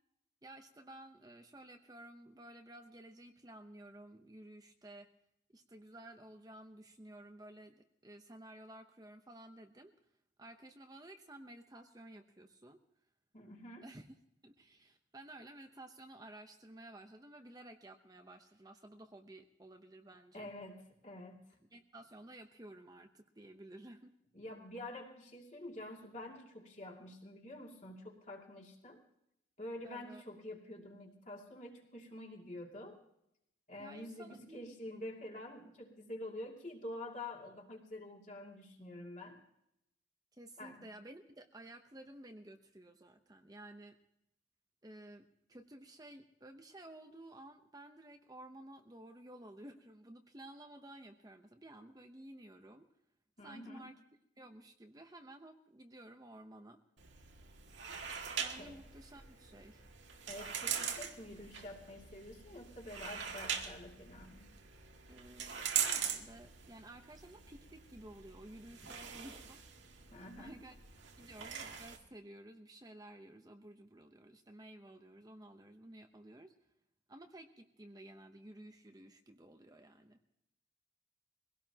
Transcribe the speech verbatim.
Ya işte ben e, şöyle yapıyorum, böyle biraz geleceği planlıyorum yürüyüşte. İşte güzel olacağını düşünüyorum, böyle e, senaryolar kuruyorum falan dedim. Arkadaşım da bana dedi ki sen meditasyon yapıyorsun. Hı hı. Ben öyle meditasyonu araştırmaya başladım ve bilerek yapmaya başladım. Aslında bu da hobi olabilir bence. Evet, evet. Meditasyon da yapıyorum artık diyebilirim. Ya bir ara bir şey söyleyeyim mi Cansu? Ben de çok şey yapmıştım biliyor musun? Çok takmıştım. Böyle ben de Evet. çok yapıyordum meditasyon ve çok hoşuma gidiyordu. Ee, Ya müzik insan eşliğinde falan çok güzel oluyor ki doğada daha güzel olacağını düşünüyorum ben. kesinlikle Ben, ya benim bir de ayaklarım beni götürüyor zaten. Yani e, kötü bir şey, böyle bir şey olduğu an ben direkt ormana doğru yol alıyorum. Bunu planlamadan yapıyorum mesela. Bir anda böyle giyiniyorum. hı Sanki hı. markete gidiyormuş gibi hemen hop gidiyorum ormana. Bence muhteşem bir şey. Evet, peki tek mi yürüyüş yapmayı seviyorsun yoksa böyle arkadaşlarla falan mı? Ee, genelde yani arkadaşlarımla piknik gibi oluyor. O yürüyüş olmuyor. Hı hı. Arkadaşlar gidiyoruz, biraz seriyoruz, bir şeyler yiyoruz, abur cubur alıyoruz, işte meyve alıyoruz, onu alıyoruz, bunu alıyoruz. Ama tek gittiğimde genelde yürüyüş yürüyüş gibi oluyor yani.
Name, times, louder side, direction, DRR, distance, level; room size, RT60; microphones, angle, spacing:
voice 1, 0.4-5.1 5.5-9.9 10.4-12.8 13.8-14.1 14.4-20.5 21.7-24.1 29.8-30.2 33.8-34.7 35.3-35.4 40.3-44.0 44.8-52.9 53.4-53.9 54.4-56.8 58.4-59.8 65.1-69.6 70.0-70.7 71.2-76.5 77.1-80.3, right 1 dB, 20° right, 5 dB, 0.8 m, -54 dB
voice 2, 13.3-13.8 20.3-21.4 24.3-29.0 29.6-33.0 33.7-39.4 40.6-40.9 53.4-53.9 58.6-58.7 60.3-64.5 70.1-70.5, left 1 dB, 40° left, -1 dB, 2.5 m, -48 dB
sound 1, 57.0-72.0, right 7 dB, 75° right, 1.9 m, -42 dB
22.5 x 17.0 x 2.9 m, 0.79 s
head